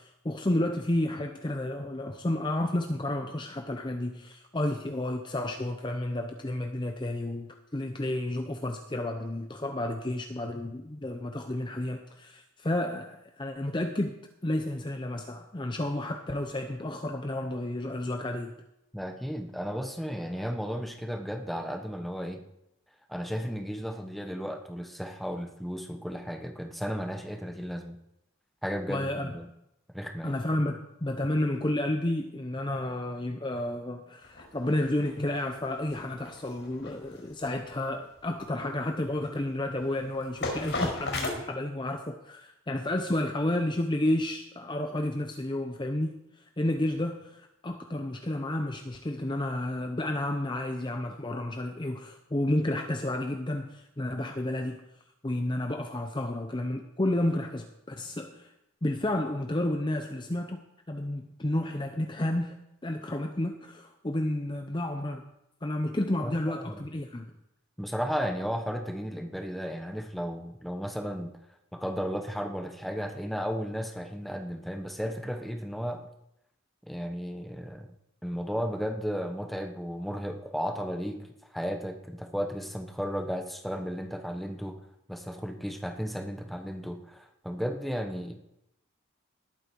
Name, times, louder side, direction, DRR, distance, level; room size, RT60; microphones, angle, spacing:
voice 1, 0.0-14.2 14.4-18.5 28.9-29.3 30.2-46.1 46.6-54.8 55.2-58.5 58.8-65.3 65.6-67.3, left 1 dB, 20° left, 5 dB, 0.7 m, -31 dB
voice 2, 18.9-22.4 23.1-28.0 28.6-29.5 29.9-30.4 66.2-66.9 67.8-71.4 71.7-76.1 76.9-77.9 78.2-81.3 81.5-84.8 85.1-88.5, equal, ahead, 5 dB, 1.1 m, -34 dB
sound 1, 34.2-41.3, left 2 dB, 60° left, 4.9 m, -36 dB
19.5 x 8.8 x 4.6 m, 0.84 s
head